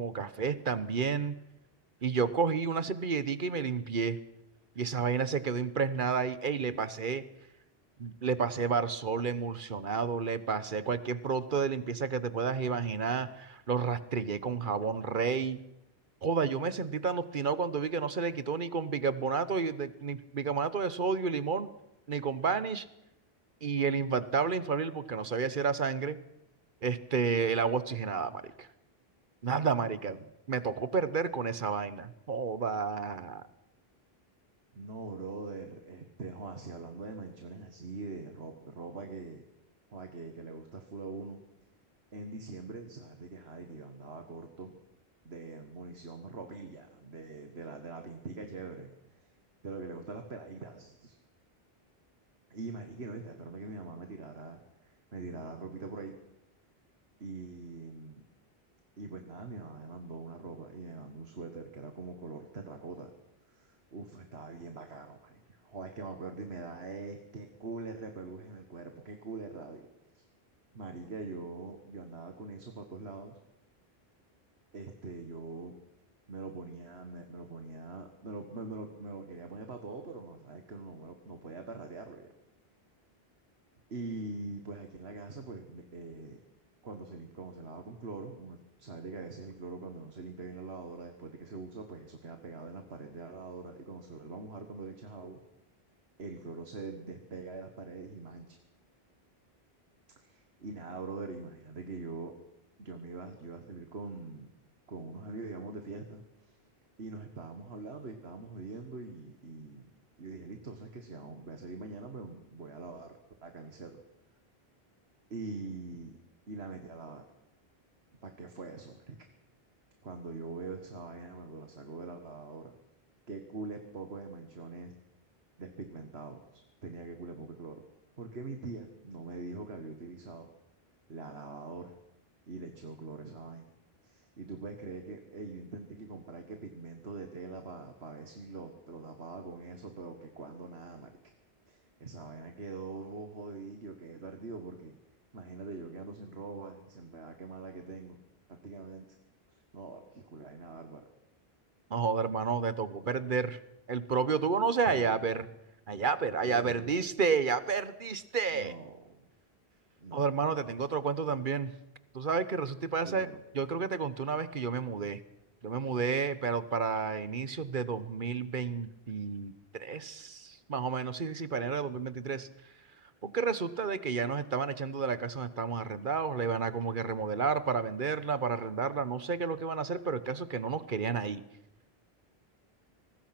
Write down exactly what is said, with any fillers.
como cafés también. Y yo cogí una servilletica y me limpié. Y esa vaina se quedó impregnada ahí. Ey, le pasé, le pasé Barsol emulsionado, le pasé cualquier producto de limpieza que te puedas imaginar. Lo rastrillé con jabón Rey. Joda, yo me sentí tan obstinado cuando vi que no se le quitó ni con bicarbonato, y de, ni bicarbonato de sodio y limón, ni con Vanish. Y el infaltable infalible, porque no sabía si era sangre, este, el agua oxigenada, marica. Nada, marica. Me tocó perder con esa vaina. Joda. No, brother. Este, joder, así hablando de manchones así, de ropa, ropa que, joder, que, que le gusta full a uno. En diciembre, sabes de que Javi andaba corto de munición ropilla, de, de, la, de la pintica chévere, de lo que le gustan las peladitas. Y marica, no, espérame que mi mamá me tirara, me tirara ropita por ahí. Y, y pues nada, mi mamá me mandó una ropa y me mandó un suéter que era como color tetracota. Uf, estaba bien bacano, marica. Joder, es que me acuerdo y me da, eh, qué cool es repeluje en el cuerpo, qué cool es radio. Marica, yo, yo andaba con eso para todos lados. Este, yo me lo ponía, me, me lo ponía, me lo, me, me, lo, me lo quería poner para todo, pero no, sabes que no, no, no podía perratearlo ya. Y pues aquí en la casa, pues, eh, cuando, se, cuando se lava con cloro, sabes que a veces el cloro cuando no se limpia bien la lavadora después de que se usa, pues eso queda pegado en las paredes de la lavadora y cuando se vuelve a mojar cuando le echas agua, el cloro se despega de las paredes y mancha. Y nada, brother, imagínate que yo, yo me iba, yo iba a salir con, con unos amigos, digamos, de fiesta y nos estábamos hablando y estábamos jodiendo y, y, y yo dije, listo, ¿sabes qué? Si voy a salir mañana, pues voy a lavar la camiseta. Y, y la metí a lavar. ¿Para qué fue eso, marica? Cuando yo veo esa vaina, cuando la saco de la lavadora, qué cules poco de manchones despigmentados tenía, que cules poco de cloro. ¿Por qué mi tía no me dijo que había utilizado la lavadora y le echó cloro a esa vaina? Y tú puedes creer que, hey, yo intenté que comprar que pigmento de tela para pa ver si lo, lo tapaba con eso, pero que cuando nada, marica. Esa vaina quedó jodido, quedé partido, porque imagínate yo quedando sin ropa, sin verdad qué mala que tengo, prácticamente. No, qué culo, vaina bárbara. No joder, hermano, te tocó perder. El propio, tú conoces a Yapper. A Yapper, allá perdiste, ya perdiste. No, no. Joder, hermano, te tengo otro cuento también. Tú sabes que resulta y pasa, yo creo que te conté una vez que yo me mudé. Yo me mudé, pero para inicios de dos mil veintitrés, más o menos, sí, sí, para enero de dos mil veintitrés. Porque resulta de que ya nos estaban echando de la casa donde estábamos arrendados, la iban a como que remodelar para venderla, para arrendarla, no sé qué es lo que iban a hacer, pero el caso es que no nos querían ahí.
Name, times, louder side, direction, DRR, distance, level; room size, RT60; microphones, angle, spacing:
voice 1, 0.0-1.4 2.0-4.2 4.8-7.2 8.0-15.6 16.2-21.7 22.1-22.9 23.6-26.2 26.8-28.7 29.4-30.2 30.5-33.4 151.9-153.6 153.9-155.5 155.9-158.7 160.1-161.7 162.1-163.3 163.5-165.2 165.6-172.5 173.2-181.4, right 5 dB, 55° right, 15 dB, 1.2 m, -31 dB
voice 2, 34.7-39.4 39.9-41.4 42.1-44.8 45.3-49.3 49.6-51.2 52.5-56.1 57.2-58.2 59.0-63.1 63.5-69.9 70.1-70.2 70.7-73.4 74.7-75.7 76.3-82.3 83.9-86.4 86.8-95.4 96.2-98.6 100.2-102.3 102.8-104.5 104.9-106.6 107.0-109.9 110.2-114.0 115.3-116.1 116.5-117.2 118.2-119.2 120.0-122.7 123.3-124.9 125.6-127.8 128.2-130.5 131.1-131.9 132.5-133.6 134.0-141.2 141.7-145.0 145.3-148.2 148.5-149.2 149.5-151.0 154.8-155.1 156.4-157.0 158.5-159.2 160.0-160.3 163.1-163.4, right 3 dB, 85° right, 6 dB, 1.9 m, -43 dB
24.5 x 20.0 x 6.0 m, 0.87 s
omnidirectional pair, 1.0 m